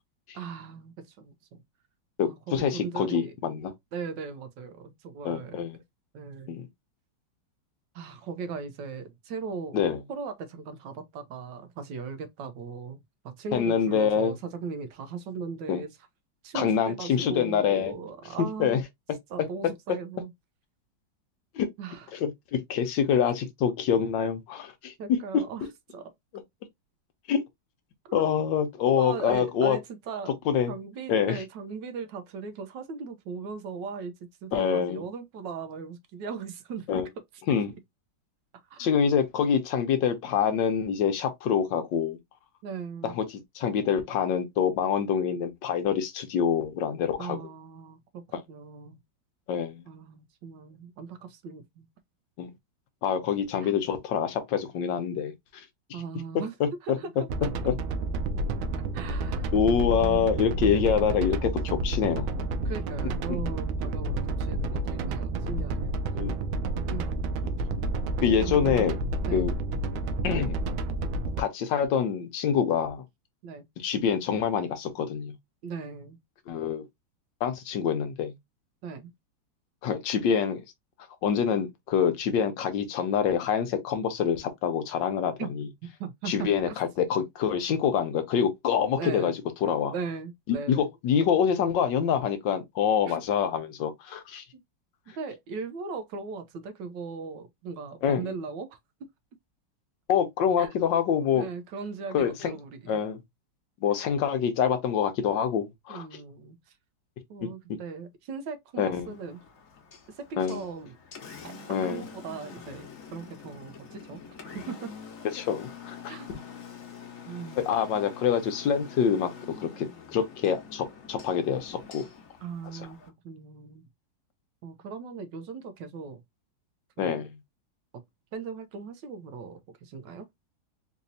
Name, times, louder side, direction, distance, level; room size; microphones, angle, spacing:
voice 1, 0.3-1.6 2.2-3.3 3.9-5.6 6.1-6.5 7.9-9.8 10.1-15.9 16.4-18.8 19.3-20.3 21.8-22.1 25.0-25.7 25.9-26.1 28.0-28.3 29.0-30.3 30.7-34.1 34.4-36.9 38.7-38.9 42.6-43.1 47.2-49.0 49.9-51.9 53.6-53.8 55.9-56.6 56.8-57.1 57.4-57.5 58.9-59.5 59.9-60.3 62.6-66.0 66.8-67.3 68.4-68.9 69.2-69.5 73.4-73.6 75.6-76.2 78.8-79.1 85.4-85.5 85.8-86.8 89.0-89.3 89.9-90.9 93.1-93.2 94.5-94.6 95.2-98.8 100.6-100.7 101.3-103.0 105.9-106.6 107.3-109.4 110.2-111.0 111.4-111.5 111.8-114.2 114.5-114.9 116.1-116.3 117.3-117.7 122.4-123.8 124.6-126.2 127.0-127.3 128.3-130.3, right 5 dB, 70° right, 1.3 m, -38 dB
voice 2, 2.2-3.7 5.2-5.8 6.5-6.7 9.7-10.0 13.5-14.3 15.7-15.8 16.5-17.9 18.6-18.8 21.5-21.7 22.1-25.4 27.3-27.4 28.1-29.8 30.5-30.7 31.1-31.4 34.5-35.0 36.9-37.1 37.5-37.7 38.8-42.2 43.0-47.4 49.5-49.9 52.4-52.5 53.0-55.6 55.9-56.0 56.6-56.7 57.6-57.7 59.5-62.5 63.3-63.4 66.1-66.3 67.4-67.5 68.2-69.0 69.3-69.5 70.2-70.6 71.4-73.0 73.8-75.3 76.5-76.8 77.4-78.3 79.8-80.6 81.2-85.3 86.3-89.3 89.6-89.9 90.5-94.4 98.0-98.3 100.1-101.4 102.1-102.5 102.9-103.2 103.8-106.1 108.8-109.1 110.4-110.6 111.7-112.0 115.3-116.1 117.6-122.0 122.7-122.9 127.0-127.3, left 7 dB, 75° left, 1.3 m, -26 dB
sound 1, 57.3-71.4, right 2 dB, 90° right, 1.4 m, -30 dB
Engine, 109.0-123.1, left 6 dB, 50° left, 1.1 m, -46 dB
4.1 x 2.7 x 2.6 m
omnidirectional pair, 2.1 m